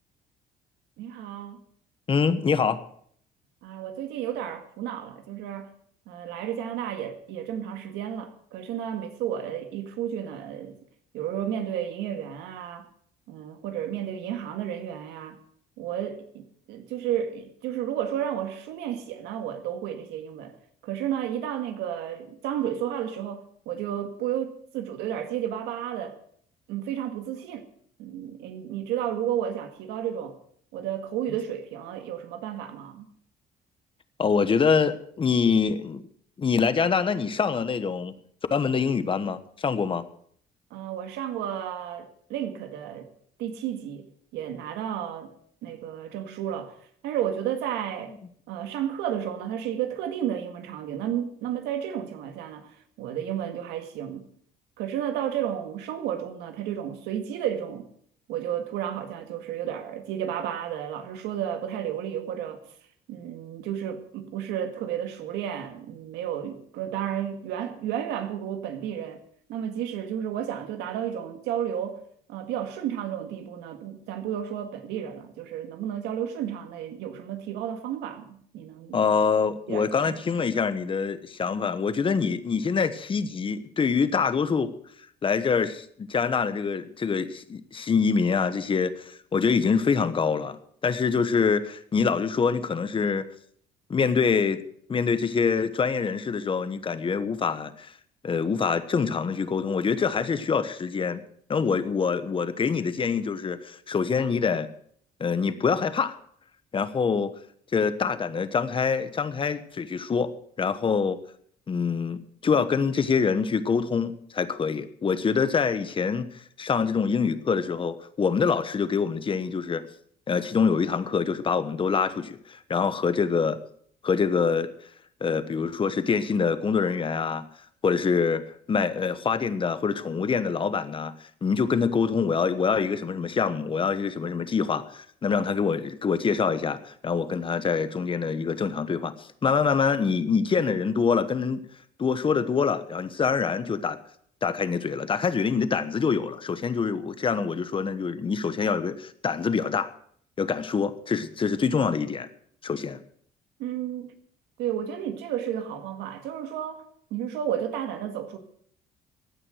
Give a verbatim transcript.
你好。嗯，你好。啊，我最近有点儿苦恼了，就是呃，来这加拿大也也这么长时间了，可是呢，每次我一出去呢，有时候面对营业员啊，嗯、或者面对银行的人员呀，我呃就是就是如果说让我书面写呢，我都会这些英文，可是呢，一到那个张嘴说话的时候，我就不由自主的有点儿结结巴巴的，嗯，非常不自信。嗯，你你知道，如果我想提高这种我的口语的水平，有什么办法吗？哦，我觉得你你来加拿大，那你上了那种专门的英语班吗？上过吗？嗯，我上过 Link 的第七级，也拿到那个证书了。但是我觉得在呃上课的时候呢，它是一个特定的英文场景。那么那么在这种情况下呢，我的英文就还行。可是呢，到这种生活中呢，它这种随机的这种，我就突然好像就是有点儿结结巴巴的，老师说的不太流利，或者嗯，就是不是特别的熟练，嗯没有，当然远远远不如本地人。那么即使就是我想就达到一种交流呃比较顺畅的这种地步呢，不，咱不要说本地人了，就是能不能交流顺畅，那有什么提高的方法吗？你能呃，我刚才点子吗？听了一下你的想法，我觉得你你现在七级，对于大多数来这儿加拿大的这个这个新新移民啊，这些，我觉得已经是非常高了。但是就是你老是说你可能是面对面对这些专业人士的时候，你感觉无法呃无法正常的去沟通，我觉得这还是需要时间。那我我我的给你的建议就是，首先你得呃你不要害怕。然后这大胆的张开张开嘴去说，然后嗯，就要跟这些人去沟通才可以。我觉得在以前上这种英语课的时候，我们的老师就给我们的建议就是，呃，其中有一堂课就是把我们都拉出去，然后和这个和这个呃，比如说是电信的工作人员啊。或者是卖呃花店的或者宠物店的老板呐、你们就跟他沟通，我要我要一个什么什么项目，我要一个什么什么计划，那么让他给我给我介绍一下，然后我跟他在中间的一个正常对话，慢慢慢慢你你见的人多了，跟人多说的多了，然后你自然而然就打打开你的嘴了，打开嘴了，你的胆子就有了。首先就是我这样的，我就说，那就是你首先要有个胆子比较大，要敢说，这是这是最重要的一点。首先，嗯，对，我觉得你这个是一个好方法，就是说，你是说我就大胆的走出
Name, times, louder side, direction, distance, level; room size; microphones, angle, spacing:
voice 1, 1.0-1.6 3.6-5.7 6.1-10.8 11.1-12.9 13.3-15.4 15.8-20.6 20.8-26.2 26.7-27.7 28.0-30.4 30.7-33.1 40.7-43.1 43.4-45.3 45.6-46.7 47.0-48.1 48.5-54.3 54.8-57.9 58.3-62.6 63.1-69.2 69.5-72.0 72.3-79.0 79.7-80.5 153.6-154.1 154.6-156.8 157.1-158.4, right 10 dB, 90° right, 1.9 m, -32 dB
voice 2, 2.1-2.8 34.2-36.0 36.4-38.1 38.5-40.0 78.9-84.7 85.2-93.3 93.9-94.6 94.9-97.9 98.2-101.2 101.5-104.7 105.2-106.1 106.7-107.3 107.7-110.3 110.6-111.2 111.7-116.3 116.6-119.8 120.3-123.6 124.0-124.7 125.2-127.5 127.8-131.1 131.4-141.6 142.0-144.0 144.4-149.9 150.4-152.3 152.6-153.0, left 5 dB, 30° left, 1.2 m, -25 dB
16.0 x 9.8 x 6.4 m
cardioid pair, 110°, 17 cm